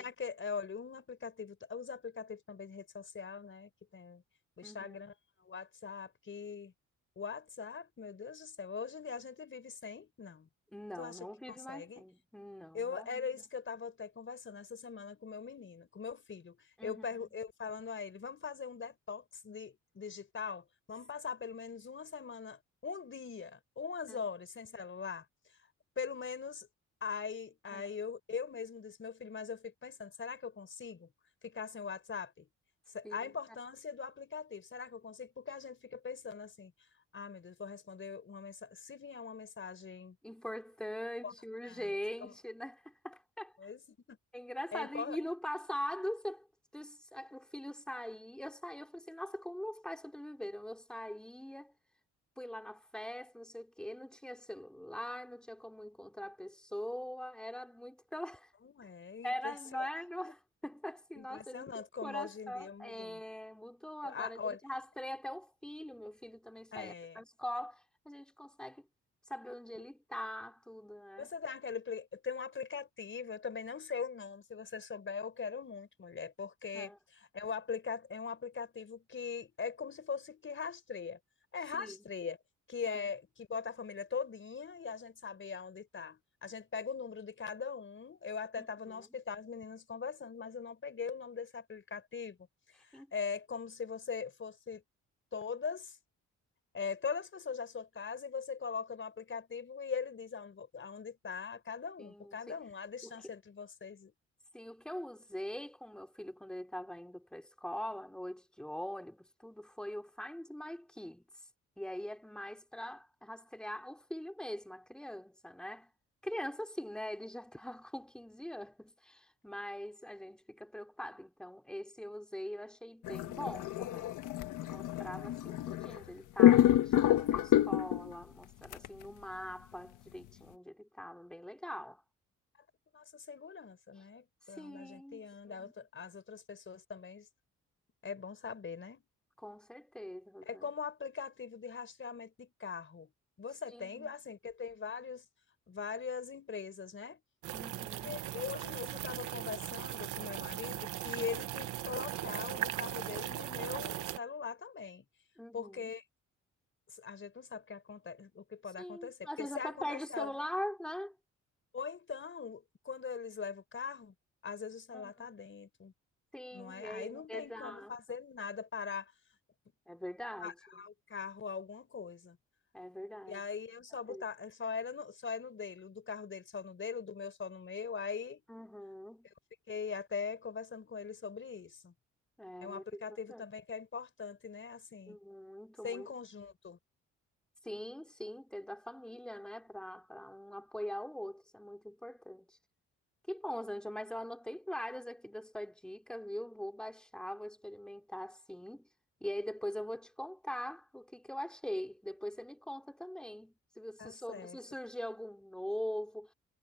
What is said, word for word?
Aque- é, olha, um aplicativo, os aplicativos também de rede social, né? Que tem o Uhum. Instagram, o WhatsApp, que o WhatsApp, meu Deus do céu, hoje em dia a gente vive sem? Não. Tu Não, acha não que vive mais consegue? sem. Não, Eu, não. era isso que eu estava até conversando essa semana com meu menino, com meu filho. Eu, pergu- Uhum. eu falando a ele, vamos fazer um detox de, digital? Vamos passar pelo menos uma semana, um dia, umas Uhum. horas sem celular? Pelo menos aí, aí eu, eu mesmo disse, meu filho, mas eu fico pensando, será que eu consigo ficar sem o WhatsApp? Se- A Sim. importância do aplicativo, será que eu consigo? Porque a gente fica pensando assim, ah, meu Deus, vou responder uma mensagem, se vier uma mensagem Importante, importante, como urgente, né? coisa, É é engraçado. E, e importante. no passado, você- o filho saía, eu saía, eu falei assim, nossa, como meus pais sobreviveram. Eu saía, fui lá na festa, não sei o quê, não tinha celular, não tinha como encontrar a pessoa, era muito pela. Não é Era, não é? impressionante, Não- Assim, nossa, de todo impressionante como hoje em dia coração. mudou. É, mudou. Agora Ah, a olha, gente rastreia até o filho, meu filho também saía para a é, escola, a gente consegue saber onde ele tá, tudo, né? você tem aquele, apli- tem um aplicativo, eu também não sei o nome, se você souber, eu quero muito, mulher, porque Ah, é, o aplica, é um aplicativo que é como se fosse que rastreia. É sim. rastreia, que Uhum. é que bota a família todinha e a gente sabe aonde está. A gente pega o número de cada um. Eu até estava no Uhum. hospital, as meninas conversando, mas eu não peguei o nome desse aplicativo. É como se você fosse todas é, todas as pessoas da sua casa e você coloca no aplicativo e ele diz aonde, aonde está cada um, por Sim, sim. cada um, a O distância que, entre vocês. sim, o que eu usei com o meu filho quando ele estava indo para a escola, noite de ônibus, tudo, foi o Find My Kids. E aí é mais para rastrear o filho mesmo, a criança, né? Criança, sim, né? Ele já tá com quinze anos, mas a gente fica preocupado. Então, esse eu usei, eu achei bem bom, porque mostrava assim tudinho, onde ele estava, onde chegava na escola, mostrava assim no mapa direitinho onde ele estava, bem legal. Nossa segurança, né? Por onde a gente Sim, anda, sim. as outras pessoas também é bom saber, né? Com certeza, É Rosane. como o aplicativo de rastreamento de carro. Você tem, Sim. assim, porque tem vários, várias empresas, né? Uhum. Hoje mesmo eu estava conversando com meu marido que ele tem que colocar o carro dele no meu celular também, Uhum. porque a gente não sabe o que acontece, o que pode Sim. acontecer, Às porque vezes se até perde o acontecer algo, celular, né? ou então, quando eles levam o carro, às vezes o celular está Uhum. dentro, não Sim, é? Aí é, não tem como exato. fazer nada para É parar verdade. o carro, alguma coisa. É E verdade. aí eu só botar, só era no, só é no dele, o do carro dele só no dele, o do meu só no meu, aí Uhum. eu fiquei até conversando com ele sobre isso. É É um muito aplicativo importante. também que é importante, né? Assim, Muito, ser em muito. conjunto. Sim, sim, ter da família, né? Para para um apoiar o outro, isso é muito importante. Que bom, Zanja, mas eu anotei vários aqui da sua dica, viu? Vou baixar, vou experimentar sim. E aí depois eu vou te contar o que que eu achei. Depois você me conta também. Se, Tá se, sou- se certo. surgir algum novo,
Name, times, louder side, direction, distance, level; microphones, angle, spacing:
voice 1, 0.0-4.2 4.6-6.7 7.2-10.5 11.0-11.2 11.7-12.0 12.7-25.3 26.0-26.7 27.0-31.1 31.4-32.5 32.9-36.7 37.1-40.2 41.2-41.3 41.7-41.9 42.2-42.3 43.6-43.8 44.1-44.2 44.7-45.2 58.6-59.9 61.2-63.2 64.0-64.6 66.7-67.2 71.2-81.2 81.5-82.4 82.7-92.4 92.8-94.8 95.3-96.0 96.7-104.1 132.6-132.7 132.9-137.3 138.0-139.1 140.4-143.1 143.4-145.2 145.7-147.2 148.0-155.1 155.5-156.0 156.9-160.3 161.7-164.1 164.4-165.9 166.5-169.1 170.4-172.4 173.3-178.4 179.7-181.9 182.6-185.2 185.8-186.8 204.0-204.6, left 6 dB, 40° left, 4.4 m, -41 dB
voice 2, 4.6-5.0 10.7-13.4 16.8-17.3 24.1-24.3 27.7-27.9 33.0-33.4 40.2-43.5 44.3-46.5 46.7-51.7 52.4-58.5 59.2-68.9 69.3-71.3 76.7-77.0 81.7-82.0 82.9-83.0 88.6-89.1 92.9-93.1 102.0-102.6 103.0-103.2 104.5-111.2 111.8-115.9 116.2-124.2 124.6-132.0 134.6-135.7 139.4-140.6 143.7-144.1 147.5-148.2 155.4-155.9 158.8-161.2 164.9-165.3 166.3-168.0 169.9-170.8 172.7-173.4 174.1-174.2 178.5-179.3 182.4-183.5 185.1-186.1 187.6-192.6 193.3-198.9 199.2-206.3, left 1 dB, 5° left, 4.2 m, -43 dB
sound 1, 123.0-126.0 126.4-128.1 128.7-128.9, left 12 dB, 85° left, 1.5 m, -27 dB
sound 2, 147.4-154.2, right 13 dB, 75° right, 1.1 m, -39 dB
cardioid pair, 90°, 30 cm